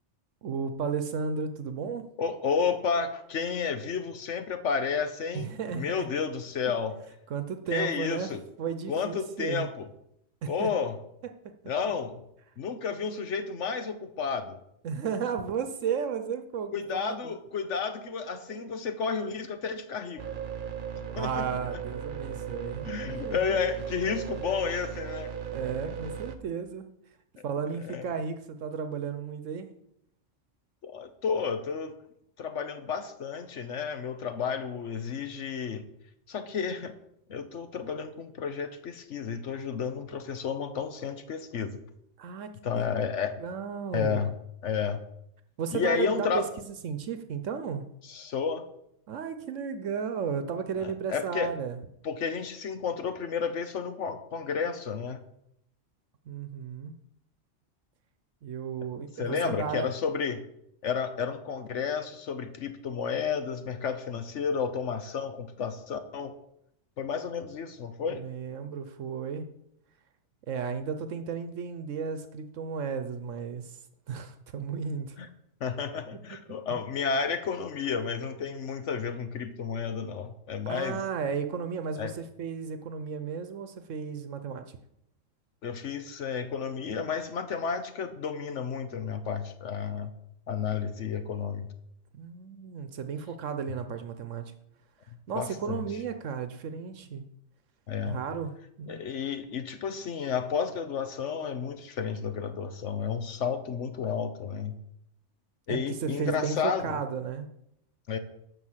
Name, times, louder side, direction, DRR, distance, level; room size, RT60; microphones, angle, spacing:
voice 1, 0.4-2.1 5.3-6.1 7.3-8.3 8.6-9.7 10.4-10.7 14.8-17.4 18.5-18.7 21.1-22.9 23.2-23.6 25.5-26.9 27.4-29.7 42.2-42.9 43.4-44.3 45.6-47.9 49.1-51.8 56.3-56.9 58.4-59.9 68.1-69.5 70.5-73.8 74.1-75.2 80.7-84.8 92.1-94.5 95.3-97.2 98.0-99.0 105.7-107.5, right 6 dB, 80° right, 9 dB, 1.2 m, -34 dB
voice 2, 2.2-5.5 5.7-7.0 7.7-8.4 8.9-9.9 10.5-10.9 11.7-12.2 12.6-14.6 16.7-20.2 21.2-21.8 22.8-25.3 27.4-27.5 27.9-28.1 30.8-31.9 32.4-35.9 36.3-37.0 37.3-41.8 42.6-43.3 43.9-44.3 44.6-45.0 45.7-46.5 48.0-48.6 50.8-51.5 52.0-55.2 59.2-60.4 60.8-66.3 67.0-68.2 75.2-75.3 75.6-81.0 82.0-82.1 85.6-90.1 90.5-91.7 95.4-95.8 97.9-98.2 98.9-104.8 105.7-106.8 108.1-108.2, left 6 dB, 70° left, 9 dB, 1.2 m, -31 dB
sound 1, 20.2-26.4, right 8 dB, 45° right, 1.0 m, -37 dB
12.5 x 5.4 x 7.4 m, 0.76 s
omnidirectional pair, 1.3 m